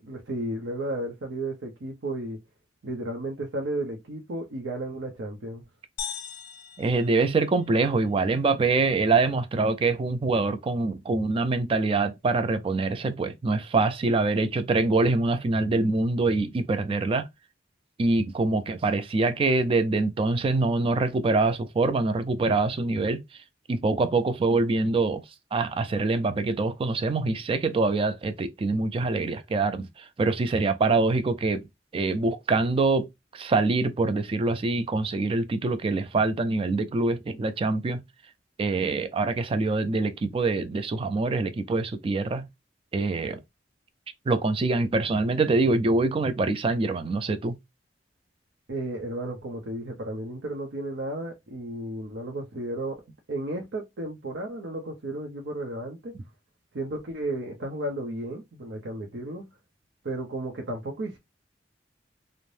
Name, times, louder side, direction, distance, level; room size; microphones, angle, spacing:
voice 1, 0.0-2.4 2.8-5.6 48.7-56.1 56.7-59.5 60.0-61.2, right 1 dB, 90° right, 0.7 m, -33 dB
sound 1, 6.0-7.9, left 7 dB, 55° left, 0.4 m, -39 dB
voice 2, 6.8-17.3 18.0-23.2 23.7-25.2 25.5-31.7 31.9-38.0 38.6-42.5 42.9-43.4 44.3-47.6, right 3 dB, 30° right, 0.3 m, -25 dB
2.6 x 2.0 x 3.2 m
head